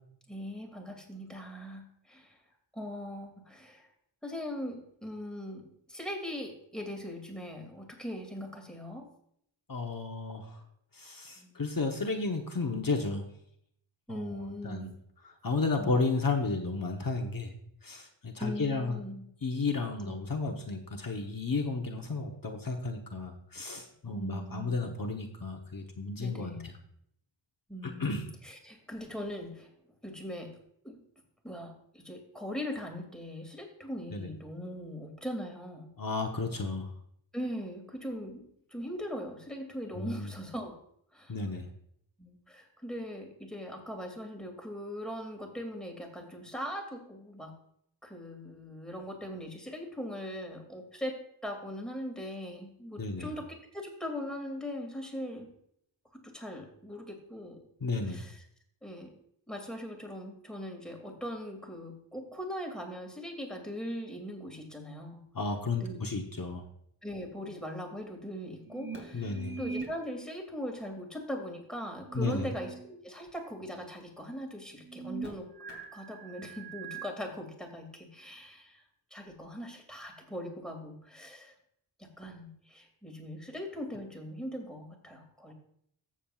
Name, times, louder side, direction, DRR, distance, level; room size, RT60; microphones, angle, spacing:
voice 1, 0.3-2.4 2.7-3.9 4.2-9.1 11.4-11.6 14.1-14.9 15.8-16.0 18.4-19.2 20.0-20.1 24.1-24.9 26.2-26.7 27.7-29.7 30.0-30.5 30.8-31.0 31.4-35.9 37.3-38.4 38.7-40.8 41.1-41.4 42.2-47.5 48.0-51.2 51.4-55.5 56.1-57.6 58.1-58.4 58.8-59.1 59.5-65.2 65.8-66.0 67.0-75.5 75.9-78.8 79.1-81.5 82.0-85.5, equal, ahead, 2 dB, 2.5 m, -40 dB
voice 2, 9.7-10.6 11.0-13.3 14.1-14.3 14.6-14.9 15.4-17.5 17.8-19.0 19.4-26.5 27.8-28.2 34.1-34.3 36.0-36.9 40.0-40.3 41.3-41.7 53.0-53.3 57.8-58.2 65.3-66.6 69.1-69.6 72.1-72.5, left 3 dB, 45° left, 3 dB, 1.1 m, -33 dB
sound 1, 68.6-69.9 72.0-72.9 73.3-73.4 74.8-77.1, right 4 dB, 25° right, 2.8 m, -41 dB
14.0 x 7.3 x 2.4 m, 0.70 s
wide cardioid pair, 55°, 49 cm